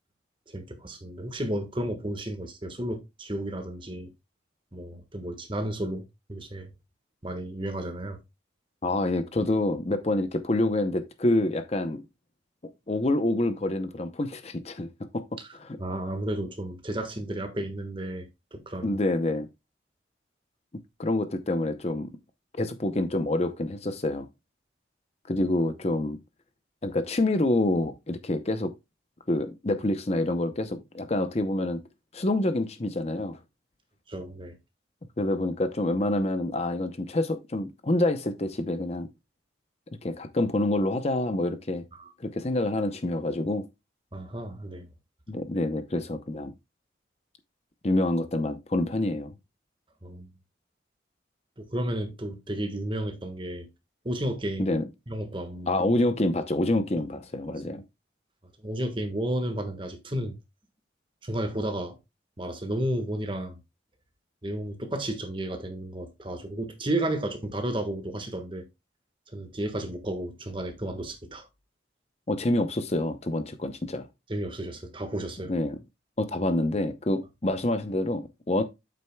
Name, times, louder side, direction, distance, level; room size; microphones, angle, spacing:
voice 1, 0.5-4.1 4.7-6.0 6.3-6.7 7.2-8.2 15.4-15.5 15.8-19.0 34.1-34.5 42.0-42.1 44.1-44.9 50.0-50.3 51.6-53.7 54.0-54.8 55.1-55.8 57.0-57.1 58.6-60.4 61.2-62.0 62.4-63.6 64.4-68.6 69.3-71.5 74.3-75.5, right 1 dB, 25° right, 1.4 m, -32 dB
voice 2, 8.8-12.0 12.9-14.9 15.1-15.2 15.6-15.8 18.8-19.5 21.0-22.1 22.6-24.3 25.3-26.2 26.8-28.7 29.3-31.8 32.1-33.4 35.2-39.1 40.0-41.8 42.2-43.6 45.3-46.5 47.8-49.3 54.6-54.8 55.7-57.8 72.3-74.1 75.5-75.8 76.2-78.6, left 1 dB, 35° left, 0.7 m, -27 dB
8.8 x 7.6 x 2.2 m
head